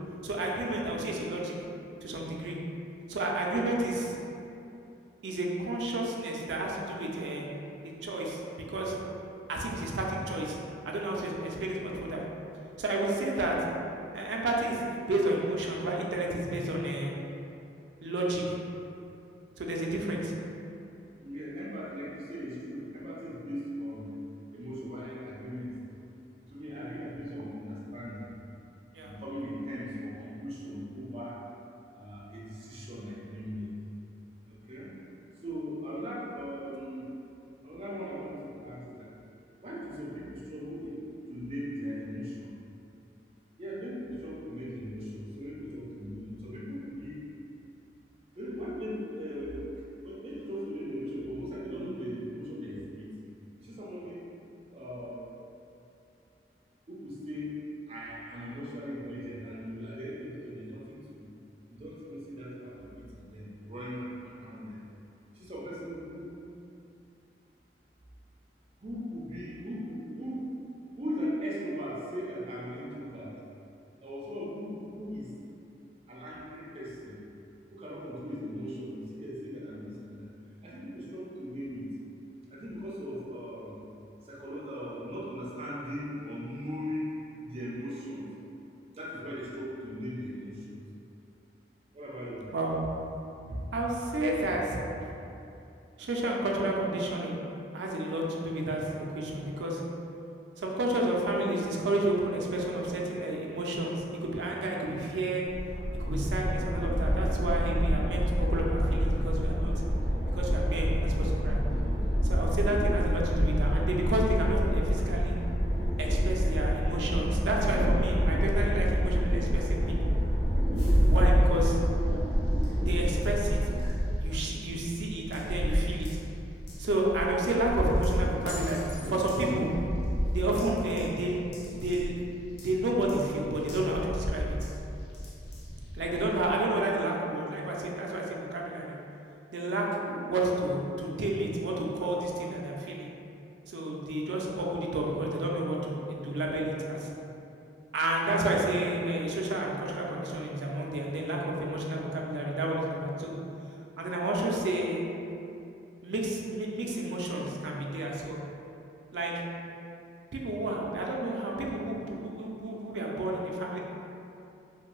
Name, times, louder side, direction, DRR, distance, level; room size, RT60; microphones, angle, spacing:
voice 1, 0.2-1.5 2.0-2.6 3.1-4.1 5.2-7.5 8.0-9.0 9.5-10.6 10.9-12.2 12.8-13.5 14.1-17.1 18.0-18.4 19.6-20.3 28.9-29.1 92.5-92.8 93.7-94.6 96.0-97.4 97.7-99.8 100.6-105.4 106.0-109.7 110.3-111.6 112.2-115.4 116.0-120.1 121.0-121.8 122.1-122.2 122.8-123.6 124.2-126.1 126.8-129.7 130.3-131.4 131.8-132.2 132.6-134.6 135.9-138.9 139.5-143.1 143.7-145.9 146.2-147.1 147.9-153.3 154.0-155.0 156.0-158.4 159.1-159.3 160.3-163.8, right 1 dB, 90° right, -1 dB, 0.4 m, -31 dB
voice 2, 21.2-24.1 24.5-25.7 26.5-28.3 29.0-31.4 31.9-33.7 34.4-34.9 35.4-37.1 37.6-39.1 39.6-40.9 41.3-42.6 43.6-47.2 48.3-49.7 50.0-53.1 53.6-54.2 54.7-55.3 56.9-57.5 57.9-61.3 61.7-64.8 65.3-66.3 68.8-70.5 71.0-73.4 74.0-75.3 76.1-77.2 77.7-80.3 80.6-81.9 82.5-83.8 84.2-87.1 87.4-88.3 88.9-90.8 91.9-92.5 93.5-93.6, equal, 35° right, -6 dB, 0.5 m, -39 dB
sound 1, 105.5-123.9, equal, 20° left, 0.9 m, -28 dB
sound 2, 120.7-136.5, equal, 70° left, 0.5 m, -30 dB
2.5 x 2.2 x 3.0 m, 2.7 s
head